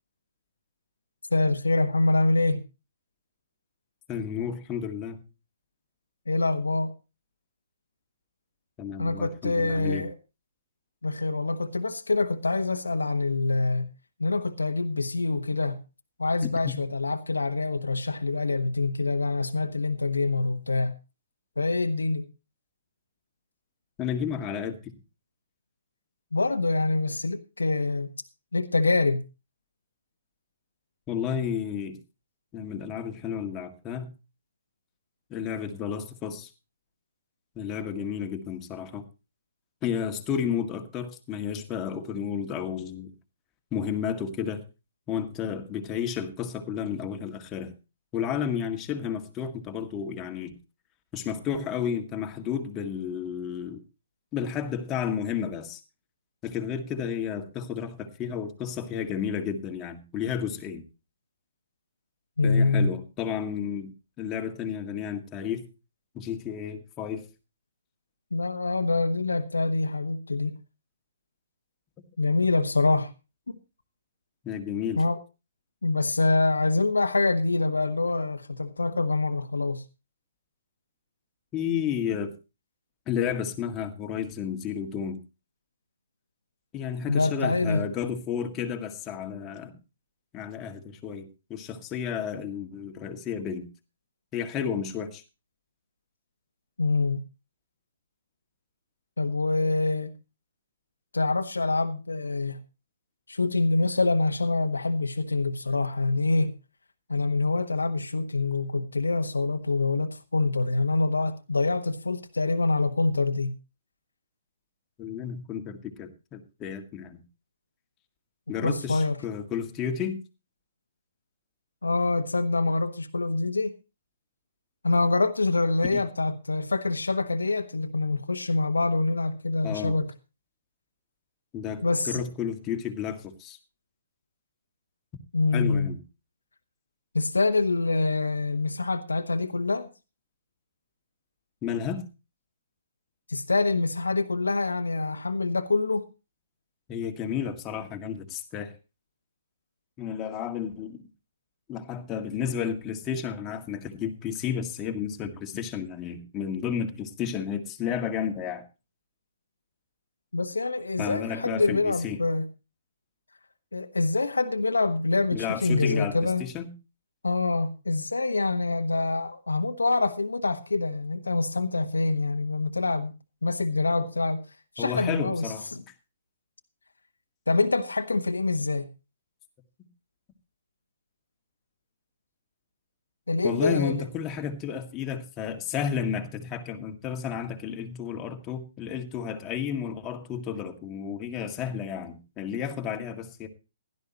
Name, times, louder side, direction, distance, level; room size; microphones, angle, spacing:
voice 1, 1.3-2.6 6.3-6.9 9.0-10.1 11.0-13.9 14.2-15.8 16.2-20.9 21.6-22.3 26.3-28.1 28.5-29.2 62.4-62.9 68.3-70.5 72.2-73.1 73.5-73.6 75.0-75.2 75.8-79.8 87.1-87.8 96.8-97.2 99.2-100.1 101.1-102.6 103.3-106.5 107.1-113.5 118.6-119.2 121.8-123.7 124.8-130.1 131.8-132.3 135.3-135.9 137.1-139.9 143.3-146.0 160.3-162.5 163.7-166.4 167.2-173.1 173.4-174.4 174.8-175.8 177.5-178.9 183.3-184.0, left 3 dB, 75° left, 1.1 m, -25 dB
voice 2, 4.1-5.2 8.8-10.1 16.6-16.8 24.0-24.9 31.1-32.0 32.5-34.1 35.3-36.5 37.6-39.0 39.8-43.1 43.7-44.6 45.1-47.7 48.1-50.5 51.1-53.8 54.3-55.8 56.4-60.8 62.4-65.7 66.1-67.3 74.4-75.0 81.5-82.3 83.1-85.2 86.7-89.8 90.3-93.7 94.3-95.2 115.0-117.2 118.5-120.2 125.9-126.0 129.6-130.0 131.5-133.6 135.5-136.0 141.6-142.0 146.9-148.7 150.0-151.0 151.7-158.6 161.0-162.2 165.3-166.7 174.8-175.9 183.4-193.5, left 8 dB, 20° left, 1.9 m, -32 dB
16.5 x 12.0 x 2.9 m
figure-of-eight pair, 130°, 0 cm